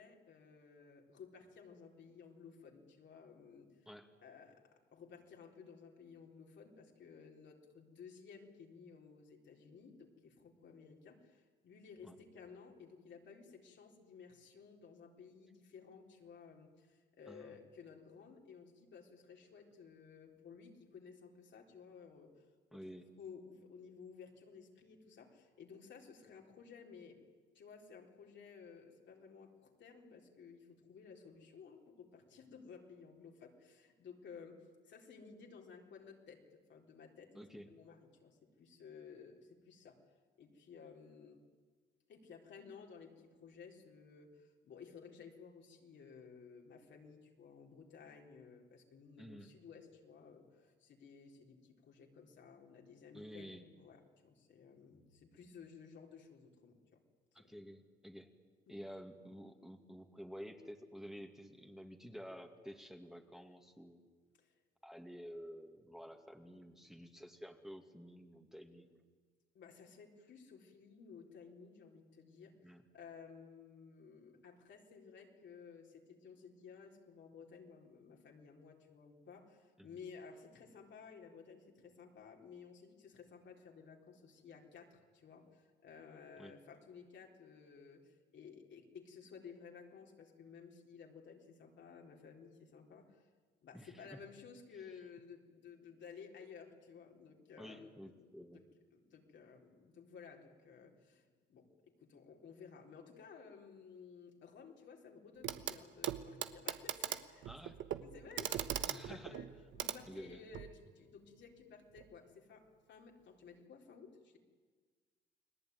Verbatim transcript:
heu, repartir dans un pays anglophone, tu vois? Hem, Ouais. heu, repartir un peu dans un pays anglophone parce que notre deuxième qui est né aux États-Unis, donc qui est franco-américain, lui, il est Ouais. resté qu'un an et donc il a pas eu cette chance d'immersion dans un pays différent, tu vois? Hem, Hein, heu, hein. que notre grande et on se dit: «Bah, ce serait chouette, heu, pour lui qu'il connaisse un peu ça», tu vois? Heu, au Oui. niveau ouv au niveau ouverture d'esprit et tout ça et donc ça, ce serait un projet mais tu vois, c'est un projet, heu, c'est pas vraiment à court terme parce qu'il faut trouver la solution, hein, pour repartir dans un pays anglophone. Donc heu, ça, c'est une idée dans un coin de notre tête, enfin de ma tête et celle OK. de mon mari, tu vois? C'est plus, heu, c'est plus ça et puis, hem et puis après, non, dans les petits projets, ce bon, il faudrait que j'aille voir aussi, heu, ma famille, tu vois, en Bretagne, heu, parce que nous, on est dans Mmh le mh. sud-ouest, tu vois? Heu, c'est des c'est des petits projets comme ça. On a des Oui, amis là oui, oui. voilà, tu vois? C'est, hem, c'est plus, heu, ce genre de choses autrement, tu vois? C'est OK, OK, OK et ouais. heu, vous vous vous prévoyez peut-être vous avez peut-être une habitude à peut-être chaque vacances ou aller, heu, voir la famille ou c'est juste ça se fait un peu au feeling, au timing? Bah, ça se fait plus au feeling, au timing, j'ai envie de te dire. Mmh. Hem, après, c'est vrai que cet été, on s'est dit: «Ah, est-ce qu'on va en Bretagne?» moi, m ma famille à moi, tu vois, ou pas. Mmh mh. Mais alors, c'est très sympa et la Bretagne, c'est très sympa, mais on s'est dit que ce serait sympa de faire des vacances aussi à quatre, tu vois? Heu, Oui. enfin, tous les quatre, heu et et et que ce soit des vraies vacances parce que même si la Bretagne, c'est sympa, ma famille, c'est sympa, bah, c'est pas la même chose que de de de d'aller ailleurs, tu vois? Donc Oui, hem, oui, donc donc hem, donc voilà, donc heu, bon, écoute, on on verra. Mais en tout cas, hem, Rome, tu vois, ça me redonne envie, hein, de repartir. Ah ouais? C'est c'est vrai, non? C'est fou ça que vous OK, OK. partiez, heu, tu tu donc tu disais que tu partais quoi? C'est fin fin mai attends, tu m'as dit quoi? Fin août? J'ai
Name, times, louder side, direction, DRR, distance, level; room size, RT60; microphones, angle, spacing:
voice 1, 0.0-3.8 4.2-22.5 22.7-22.8 23.2-27.2 27.5-40.0 40.4-41.4 42.1-57.0 57.3-57.6 58.7-58.8 64.4-64.6 69.5-72.6 72.9-93.3 93.6-98.6 98.9-107.5 108.0-114.4, left 6 dB, 65° left, 1 dB, 4.0 m, -56 dB
voice 2, 17.3-17.6 22.7-23.1 37.3-37.7 49.2-49.5 53.1-53.7 57.3-58.3 58.7-64.0 64.8-69.0 72.6-72.8 79.8-79.9 86.4-86.5 93.7-94.2 97.6-98.6 107.5-107.8 108.9-109.4 110.1-110.4, equal, ahead, 4 dB, 2.4 m, -51 dB
Clock, 105.4-105.8 106.0-110.7 112.0-112.1, right 10 dB, 75° right, 1.3 m, -41 dB
30.0 x 20.0 x 9.5 m, 1.5 s
cardioid pair, 90°, 20 cm